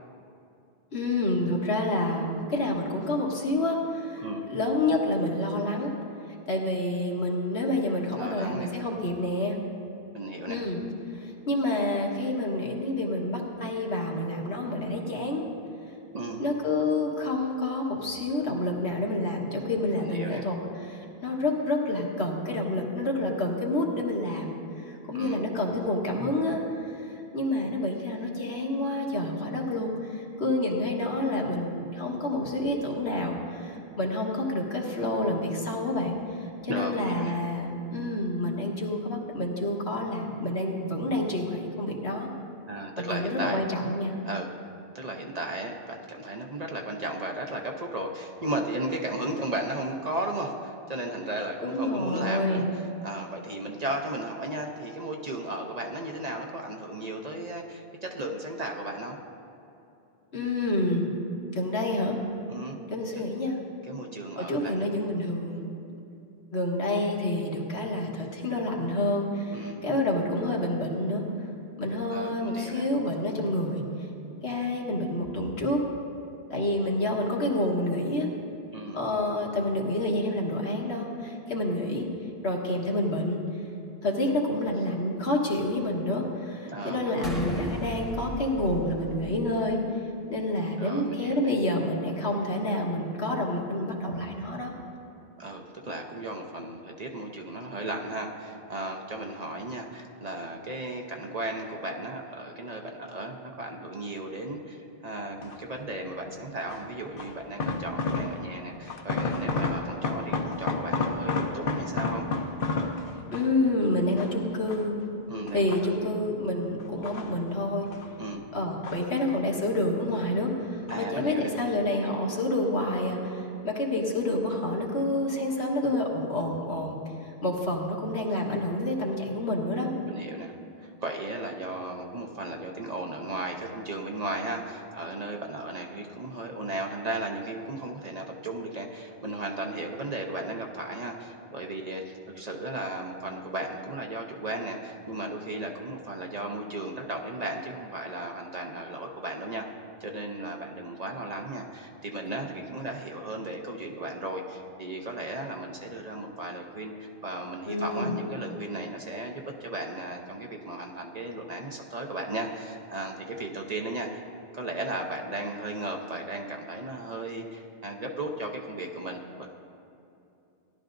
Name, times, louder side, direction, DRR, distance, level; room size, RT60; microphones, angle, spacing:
voice 1, 0.9-4.2 4.5-5.9 6.5-9.6 10.5-10.8 11.1-15.4 16.4-26.6 26.9-42.3 43.0-44.1 51.6-52.7 60.3-61.1 61.5-62.2 62.9-63.6 64.5-65.7 66.5-71.5 71.8-73.8 74.4-75.8 76.5-78.3 78.9-82.1 82.4-83.4 84.0-89.8 90.3-94.7 113.3-115.0 115.5-117.9 118.5-126.9 127.2-129.9 157.7-158.2, left 1 dB, 80° left, -1 dB, 1.6 m, -28 dB
voice 2, 8.2-8.7 10.1-10.6 16.1-16.4 20.0-20.5 25.1-25.5 36.7-37.4 42.7-43.6 44.2-44.6 44.9-59.2 62.5-62.8 63.8-64.9 69.5-69.8 72.1-72.8 78.7-79.0 86.7-87.7 90.8-91.3 95.4-112.3 115.3-116.1 118.2-118.5 120.9-121.5 130.1-149.7 150.0-164.1 164.5-169.5, right 1 dB, 45° right, 2 dB, 0.8 m, -35 dB
sound 1, 87.2-89.8, equal, ahead, 1.0 m, -37 dB
sound 2, 105.4-105.8 106.7-108.6 108.9-113.7 114.2-115.0 115.5-116.3 116.8-118.1 118.4-119.6 119.9-120.5 120.9-121.3 121.5-121.6, left 3 dB, 60° left, 0.9 m, -32 dB
16.5 x 11.5 x 2.6 m, 2.8 s
omnidirectional pair, 1.1 m